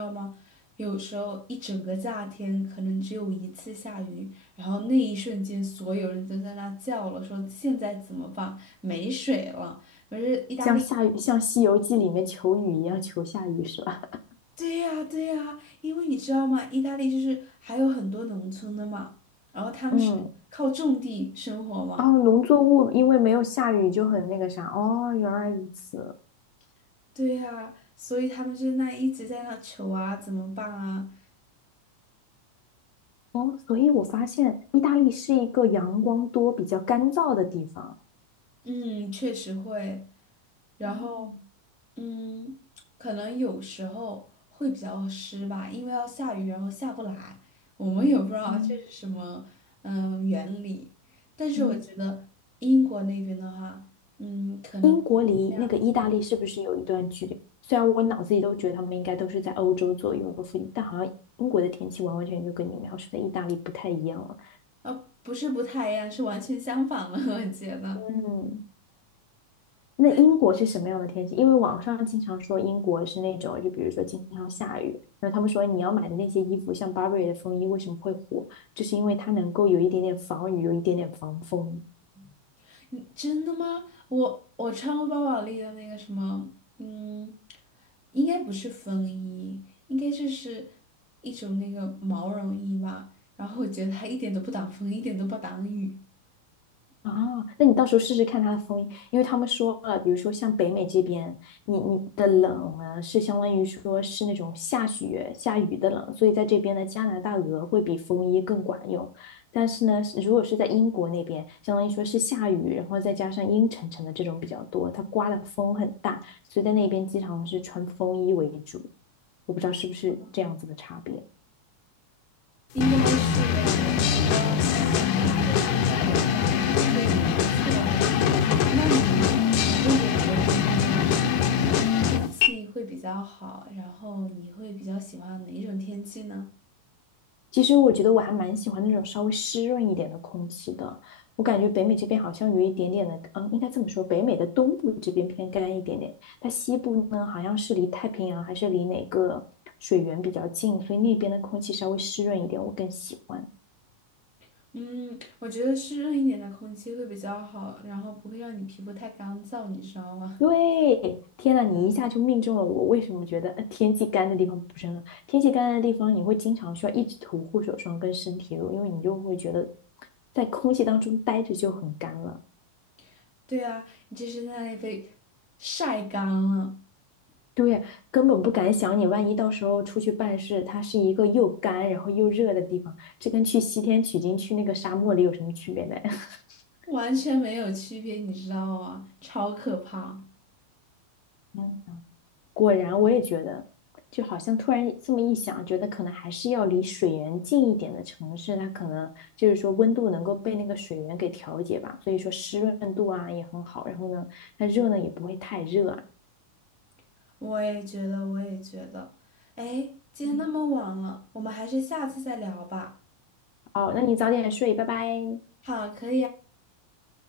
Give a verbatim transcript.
知道吗？有时候一整个夏天可能只有一次下雨，然后那一瞬间所有人都在那叫了，说现在怎么办？没水了。可是意大利。像下雨，像《西游记》里面求雨一样求下雨是吧？对呀，对呀，因为你知道吗？意大利就是还有很多农村的嘛，然后他们是嗯，靠种地生活嘛。哦，农作物因为没有下雨就很那个啥。哦，原来如此。对呀，所以他们就那一直在那求啊，怎么办啊？哦，所以我发现意大利是一个阳光多、比较干燥的地方。嗯，确实会。然后，嗯，可能有时候会比较湿吧，因为要下雨，然后下不来。我们也不知道这嗯是什么嗯原理，但是我嗯，觉得英国那边的话，嗯，可能英国离那个意大利是不是有一段距离？虽然我脑子里都觉得他们应该都是在欧洲左右的附近，但好像英国的天气完完全全就跟你描述的意大利不太一样了。呃不是不太一样，是完全相反了，我觉得。嗯，那英国是什么样的天气？因为网上经常说英国是那种，就比如说经常下雨，然后他们说你要买的那些衣服，像 Burberry 的风衣为什么会火，就是因为它能够有一点点防雨，有一点点防风。你真的吗？我我穿过包宝莉的那个什么，嗯，应该不是风衣，应该就是一种那个毛绒衣吧。然后我觉得它一点都不挡风，一点都不挡雨。啊，那你到时候试试看它的风衣，因为他们说了，比如说像北美这边，你你的冷呢是相当于说是那种下雪下雨的冷，所以在这边呢，加拿大鹅会比风衣更管用。但是呢，如果是在英国那边，相当于说是下雨，然后再加上阴沉沉的这种比较多，它刮的风很大，所以在那边经常是穿风衣为主。我不知道是不是这样子的差别。应该是的，我觉得，嗯，这边的文化确实不错。那你呢？你会觉得这边天气会比较好，然后你会比较喜欢哪一种天气呢？其实我觉得我还蛮喜欢那种稍微湿润一点的空气的。我感觉北美这边好像有一点点的，嗯，应该这么说，北美的东部这边偏干一点点，它西部呢好像是离太平洋还是离哪个水源比较近，所以那边的空气稍微湿润一点，我更喜欢。嗯，我觉得湿润一点的空气会比较好，然后不会让你皮肤太干燥，你知道吗？对，天呐，你一下就命中了我为什么觉得呃天气干的地方不是呢？天气干的地方，你会经常需要一直涂护手霜跟身体乳，因为你就会觉得在空气当中待着就很干了。对啊，你就是在那里被晒干了。对，根本不敢想你万一到时候出去办事，它是一个又干然后又热的地方，这跟去西天取经去那个沙漠里有什么区别呢？完全没有区别，你知道吗？超可怕。嗯，果然我也觉得，就好像突然这么一想，觉得可能还是要离水源近一点的城市，它可能就是说温度能够被那个水源给调节吧，所以说湿润度啊也很好，然后呢，它热呢也不会太热啊。我也觉得，我也觉得。哎，今天那么晚了，我们还是下次再聊吧。好，那你早点睡，拜拜。好，可以啊。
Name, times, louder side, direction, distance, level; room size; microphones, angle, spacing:
voice 1, 0.0-10.8 14.6-19.1 19.5-20.1 20.5-22.1 27.1-31.1 38.6-40.0 40.8-41.3 42.0-42.6 43.0-44.2 44.5-47.4 47.8-49.5 49.8-50.8 51.4-52.2 52.6-53.8 54.2-55.0 55.5-55.7 64.8-68.0 70.1-70.2 82.2-82.3 82.7-86.5 86.8-87.4 88.1-90.7 91.2-93.1 93.4-96.0 120.2-120.3 122.7-128.2 128.7-129.4 129.7-131.7 132.0-136.5 154.7-160.4 173.0-173.1 173.5-175.1 175.6-176.8 186.9-190.3 207.4-209.1 209.6-212.9 215.6-216.3, left 1 dB, 5° right, 0.7 m, -30 dB
voice 2, 10.7-14.0 19.9-20.3 22.0-26.1 33.3-37.9 40.8-41.4 48.5-48.7 51.6-51.8 54.8-57.4 57.7-61.1 61.4-64.3 67.9-68.6 70.0-81.8 97.0-118.8 119.5-121.2 137.5-149.4 149.8-153.5 160.4-169.7 170.4-172.3 177.6-186.4 191.5-192.0 192.6-193.6 194.1-206.0 210.3-210.4 213.7-215.4, left 8 dB, 70° left, 1.8 m, -25 dB
sound 1, 122.8-132.5, left 8 dB, 90° left, 2.4 m, -23 dB
14.5 x 5.6 x 4.0 m
omnidirectional pair, 3.6 m